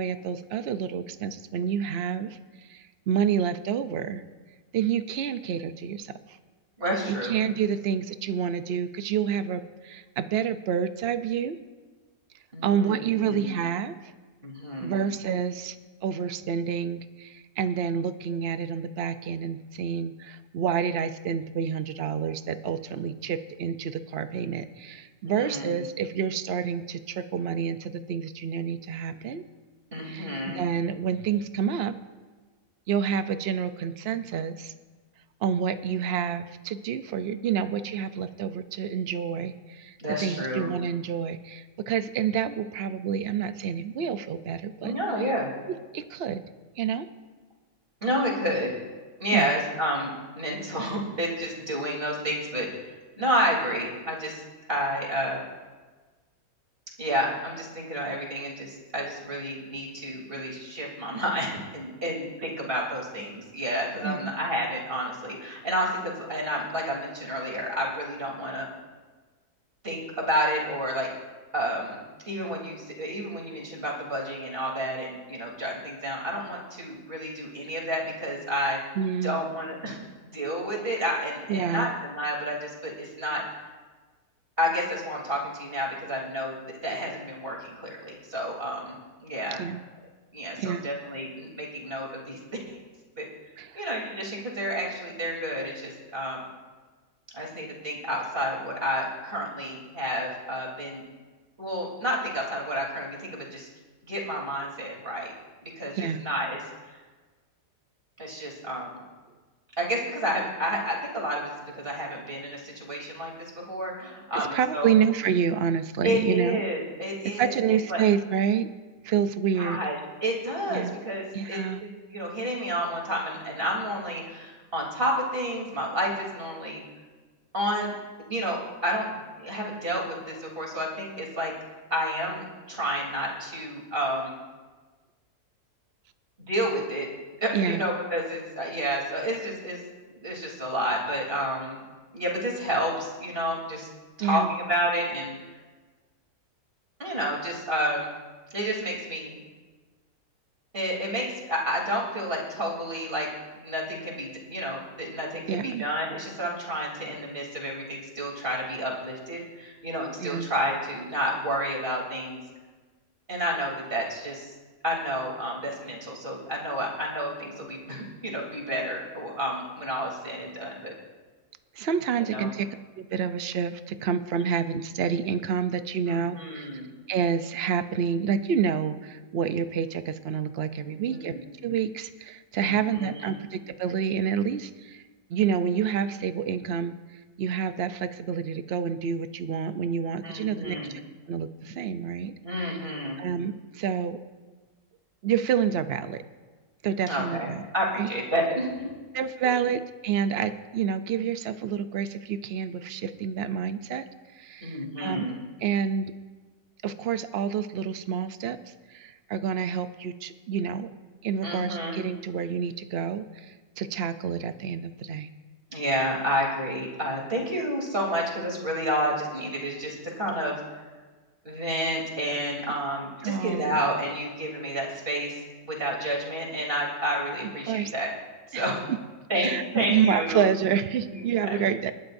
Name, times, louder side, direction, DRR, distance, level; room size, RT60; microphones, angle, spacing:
voice 1, 0.0-2.4 2.7-4.2 4.7-6.4 7.2-11.6 12.6-14.1 14.8-15.8 16.0-29.4 30.0-31.9 32.9-34.7 35.4-44.9 45.9-46.4 46.8-47.1 49.3-49.5 64.0-64.3 79.0-79.4 81.5-81.9 89.6-89.8 90.6-90.9 93.6-93.9 105.9-106.3 114.3-116.6 117.2-118.7 119.0-119.8 120.7-121.0 121.3-121.8 137.5-137.8 144.2-144.5 155.5-155.8 160.2-160.5 171.7-172.7 173.0-176.7 177.1-181.3 181.6-185.0 185.3-191.0 191.3-192.8 193.2-194.2 195.2-196.2 196.8-197.6 197.9-198.1 199.1-204.0 204.3-205.3 205.6-206.1 206.8-208.6 208.9-210.9 211.2-215.3 217.6-217.7 223.2-223.8 227.7-227.9 228.5-228.7 229.3-231.9, right 8 dB, 80° right, 10 dB, 0.5 m, -28 dB
voice 2, 6.8-7.3 12.5-13.5 14.4-15.1 25.2-25.8 29.9-30.6 40.0-40.7 44.8-45.5 48.0-48.7 49.2-50.1 50.4-52.7 53.2-54.4 54.7-55.5 57.0-68.7 69.8-71.1 71.5-72.0 72.3-80.0 80.3-83.7 84.6-89.6 90.3-92.8 93.2-93.3 93.7-96.4 97.3-101.0 101.6-103.7 104.0-105.3 105.6-106.6 108.2-109.0 109.8-114.9 116.0-117.5 117.9-118.0 119.6-126.8 127.5-127.9 128.3-131.5 131.9-134.3 136.4-137.1 137.4-139.8 140.1-141.8 142.1-143.9 144.2-145.4 147.0-148.1 148.5-149.4 150.7-153.3 153.5-162.4 163.3-164.5 164.8-170.9 172.1-172.5 176.1-176.9 180.8-181.4 182.6-183.4 190.2-191.0 192.4-193.2 197.1-198.9 199.4-199.6 204.6-205.4 211.4-211.9 215.7-220.6 221.4-228.1 228.5-228.8 229.3-230.5 231.0-231.6, equal, 30° right, -2 dB, 3.6 m, -30 dB
29.0 x 12.5 x 2.6 m, 1.4 s
omnidirectional pair, 1.8 m